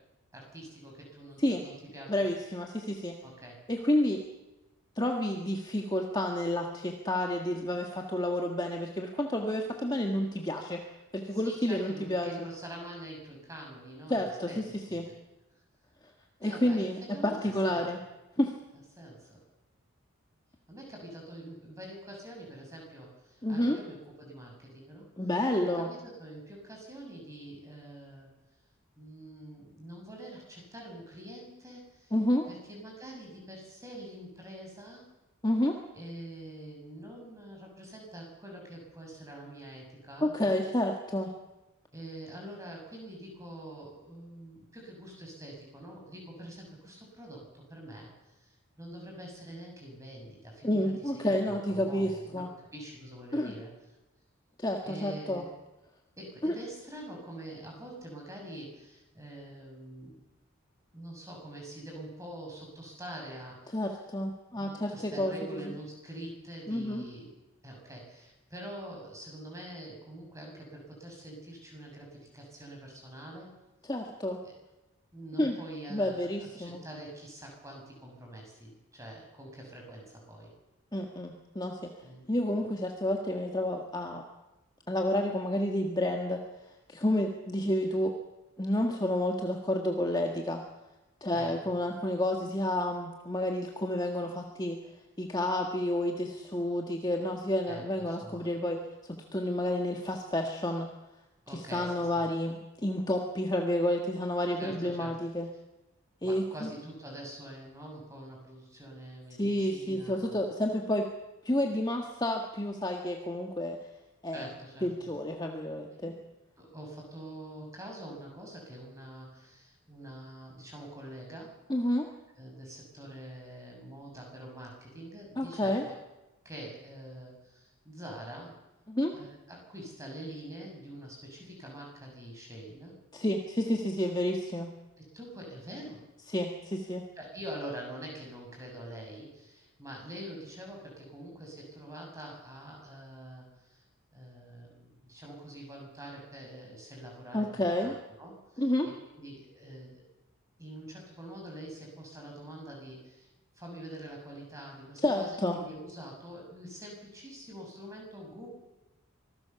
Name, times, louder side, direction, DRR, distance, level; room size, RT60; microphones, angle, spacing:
voice 1, 0.3-2.1 3.2-3.6 11.3-15.1 16.4-16.9 17.1-17.8 19.0-19.4 20.7-25.1 25.6-28.3 29.0-32.1 32.5-35.0 35.9-40.6 41.9-48.5 48.8-52.4 52.7-53.7 54.8-55.5 56.2-60.2 60.9-63.9 64.5-67.3 67.6-73.5 74.4-74.5 75.1-80.5 82.0-82.2 91.3-91.7 97.7-98.5 101.5-102.2 104.6-105.1 106.2-110.3 114.3-114.9 116.6-121.5 122.4-125.8 126.5-128.5 129.1-132.9 135.0-136.0 137.2-143.8 144.1-148.7 149.1-150.0 150.6-158.5, right 1 dB, 15° right, 0 dB, 6.9 m, -45 dB
voice 2, 2.1-3.2 3.7-4.2 5.0-10.8 11.1-12.3 14.1-15.1 16.4-18.0 18.4-18.5 23.4-23.8 25.2-25.9 32.1-32.5 35.4-35.8 40.2-41.3 50.6-52.5 53.3-53.5 54.6-55.4 56.4-56.6 63.7-65.6 66.7-67.0 73.9-74.4 75.4-75.6 75.9-76.8 80.9-81.9 82.3-84.2 84.9-86.4 86.9-88.1 88.6-90.6 91.2-94.8 95.2-98.8 99.0-100.9 101.5-105.5 106.2-106.7 109.4-111.1 111.5-113.8 114.2-114.5 114.8-116.1 121.7-122.1 125.4-125.9 128.9-129.1 133.1-134.7 136.3-137.0 147.3-148.0 148.6-148.9 155.0-155.6, left 1 dB, 20° left, 2 dB, 1.6 m, -30 dB
25.5 x 18.0 x 7.0 m, 1.0 s
head